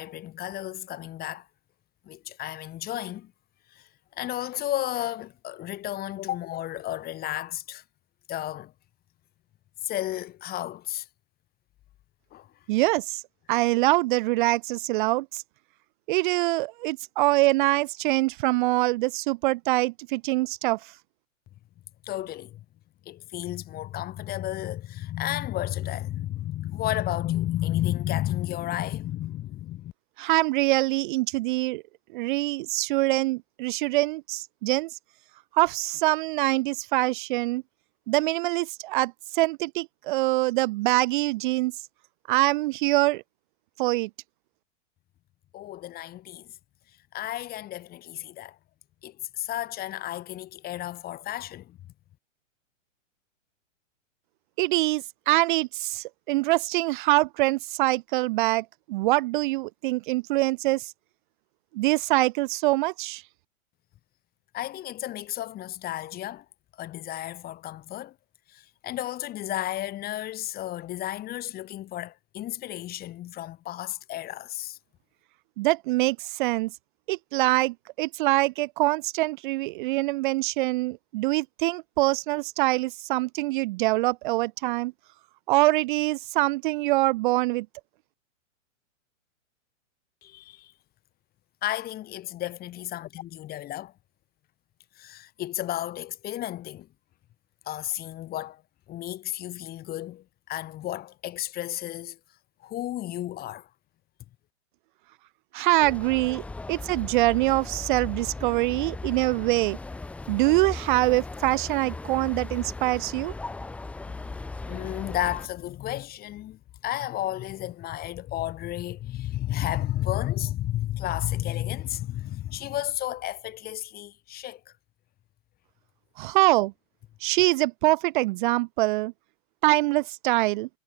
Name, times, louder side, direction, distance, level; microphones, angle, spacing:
voice 1, 0.0-1.5 2.0-3.3 3.7-7.8 8.3-8.7 9.8-11.1 12.3-12.5 22.0-22.7 23.1-29.9 45.5-46.6 47.1-48.6 49.0-51.8 64.5-66.5 66.8-68.2 68.5-74.8 90.2-90.7 91.6-93.9 95.0-96.9 97.7-98.6 98.9-102.2 102.6-103.7 114.1-114.2 114.6-124.6, left 14 dB, 25° left, 1.9 m, -32 dB
voice 2, 12.7-13.2 13.5-15.4 16.1-20.9 30.2-31.8 32.1-35.0 35.5-37.6 38.1-41.7 42.3-43.2 43.8-44.1 54.6-60.9 61.7-63.2 75.6-76.7 77.1-84.9 85.5-87.7 105.5-109.8 110.3-113.3 126.2-126.7 127.2-129.1 129.6-130.7, right 20 dB, 40° right, 0.8 m, -24 dB
sound 1, 105.8-115.5, left 3 dB, 5° left, 0.6 m, -37 dB
hypercardioid pair, 135°, 39 cm